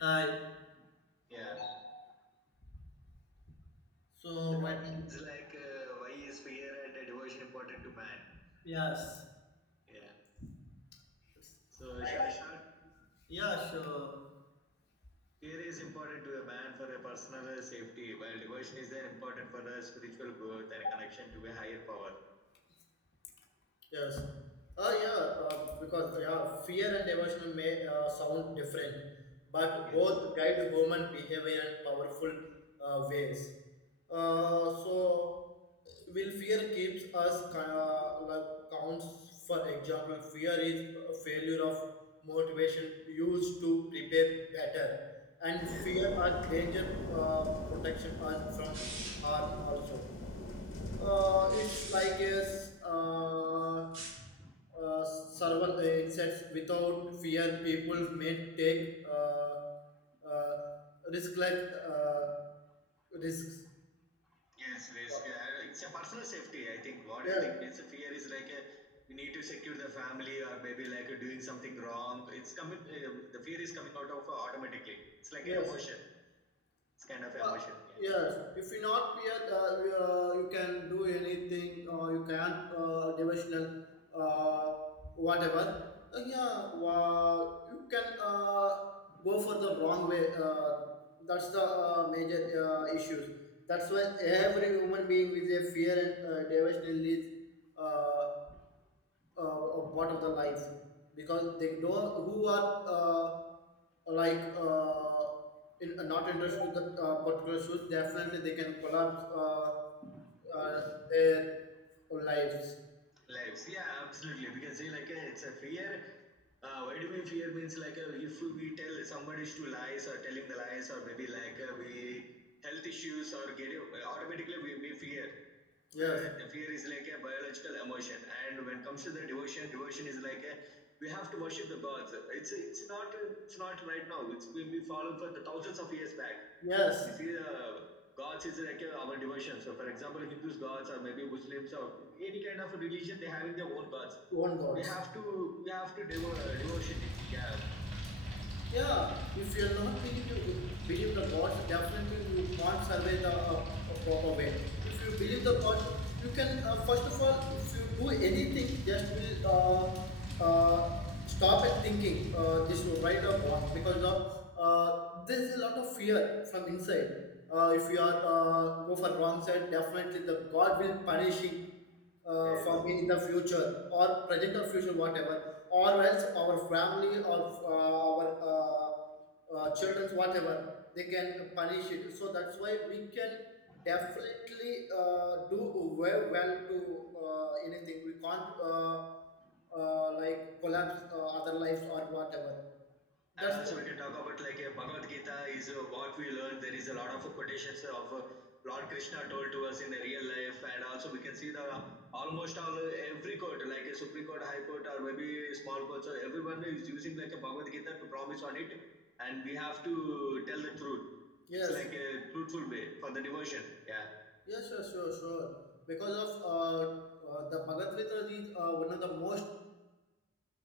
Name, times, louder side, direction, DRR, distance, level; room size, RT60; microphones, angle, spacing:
voice 1, 0.0-0.5 1.4-2.0 4.2-5.2 8.6-9.2 12.0-12.4 13.3-14.2 20.8-21.0 23.9-24.3 24.8-29.1 29.5-32.5 32.8-33.5 34.1-35.4 36.1-39.2 39.5-41.9 42.2-45.0 45.4-48.8 49.2-50.1 51.0-53.9 54.7-59.7 60.2-60.7 61.0-62.4 63.1-63.6 65.1-65.2 67.2-67.5 75.4-75.7 77.4-77.6 78.0-83.8 84.1-84.9 85.2-85.8 86.1-88.9 89.2-90.9 91.3-93.3 93.7-97.3 97.8-98.4 99.4-100.7 101.1-103.4 104.1-105.3 105.8-109.8 110.4-111.6 112.1-112.7 125.9-126.3 136.6-137.1 144.3-144.9 148.7-160.1 160.4-161.0 161.3-167.2 167.5-171.6 172.2-179.0 179.5-180.6 180.9-183.4 183.8-189.1 189.7-192.6 193.4-193.7 211.5-211.9 214.5-215.6 215.9-219.4, left 2 dB, 60° left, 1 dB, 1.1 m, -33 dB
voice 2, 1.3-1.8 4.6-8.2 9.9-10.1 11.8-12.6 15.4-22.1 29.9-30.0 45.7-45.9 53.2-53.3 54.4-54.5 64.6-68.8 69.1-75.0 75.2-76.0 77.0-77.7 110.0-110.2 113.3-116.1 116.6-122.2 122.6-125.3 125.9-136.4 137.2-137.8 138.2-144.1 144.7-147.6 155.2-155.4 172.4-172.7 183.7-183.9 190.7-190.8 193.4-198.3 198.6-208.7 209.2-211.0 211.6-214.1, equal, ahead, -1 dB, 1.4 m, -43 dB
sound 1, 45.6-52.6, left 1 dB, 90° left, 1.5 m, -42 dB
paper rip, 48.7-49.4 51.3-52.1 53.8-54.2, right 2 dB, 90° right, 2.4 m, -44 dB
Fire, 146.1-164.1, equal, 40° right, 2.8 m, -39 dB
13.0 x 6.3 x 3.6 m, 1.1 s
head